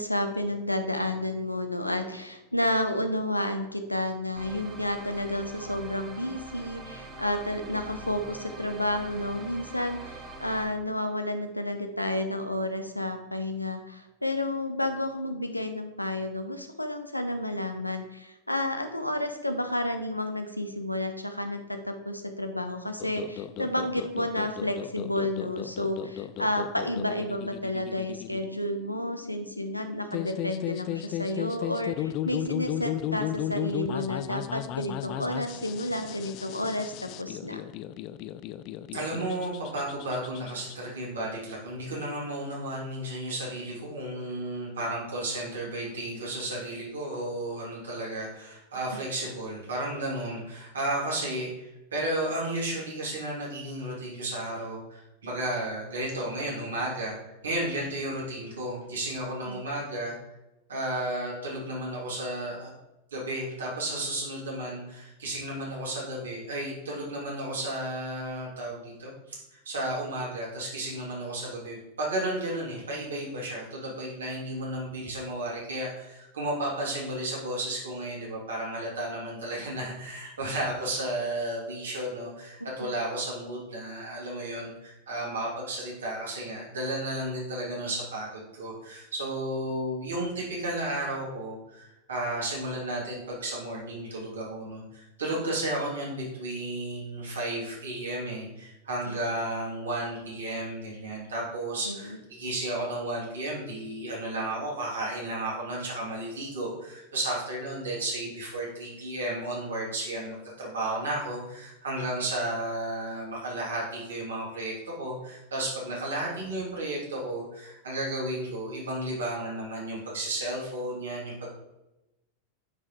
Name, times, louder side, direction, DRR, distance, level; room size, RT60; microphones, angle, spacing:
voice 1, 0.0-37.6 59.4-59.6 82.6-82.7 99.0-99.1 101.9-102.2, left 1 dB, 85° left, 7 dB, 0.8 m, -31 dB
sound 1, 4.3-10.7, right 3 dB, 30° right, 1.2 m, -44 dB
sound 2, 23.0-40.7, left 12 dB, 40° left, 0.3 m, -35 dB
voice 2, 38.9-57.2 57.4-60.1 60.7-62.8 63.1-121.5, right 1 dB, 70° right, -4 dB, 2.9 m, -33 dB
9.3 x 5.6 x 3.1 m, 0.96 s
figure-of-eight pair, 90°, 0 cm